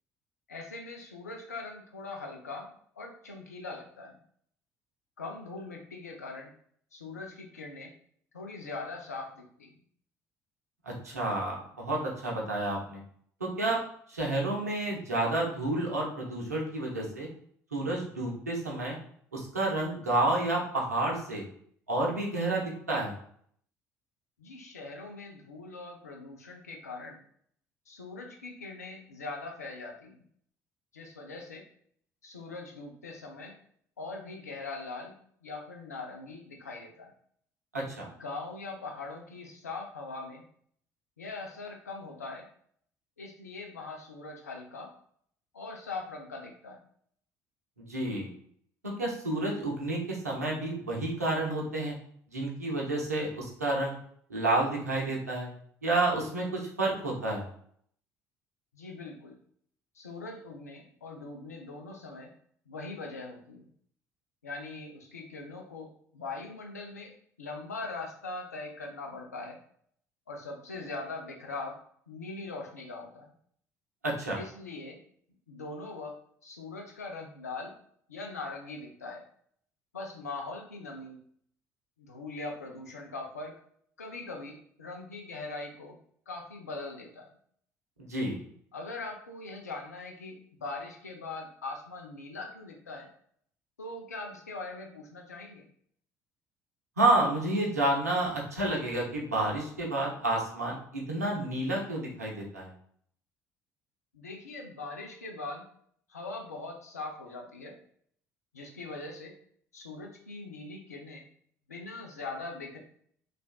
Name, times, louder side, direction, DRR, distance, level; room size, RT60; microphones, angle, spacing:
voice 1, 0.5-4.2 5.2-6.5 6.9-7.9 8.3-9.8 24.4-27.2 27.9-30.2 30.9-31.6 32.2-33.6 34.0-35.2 35.4-37.1 38.1-40.4 41.2-42.5 43.2-44.9 45.5-46.8 58.7-59.4 59.9-62.3 62.7-63.6 64.4-69.6 70.3-71.8 72.1-73.3 74.3-75.0 75.5-77.7 78.1-79.2 79.9-81.2 82.0-83.5 84.0-86.0 86.3-87.3 88.7-93.1 93.8-95.6 104.1-105.7 106.1-107.8 108.5-109.3 109.7-111.2 111.7-112.8, left 3 dB, 85° left, 2 dB, 0.5 m, -41 dB
voice 2, 10.9-13.0 13.4-13.8 14.1-17.3 17.7-19.0 19.3-21.4 21.9-23.1 37.7-38.1 47.9-48.3 48.8-52.0 52.3-54.0 54.3-55.5 55.8-57.5 74.0-74.4 88.0-88.4 97.0-102.7, right 2 dB, 90° right, -2 dB, 0.6 m, -30 dB
3.3 x 2.4 x 2.2 m, 0.63 s
figure-of-eight pair, 55°, 8 cm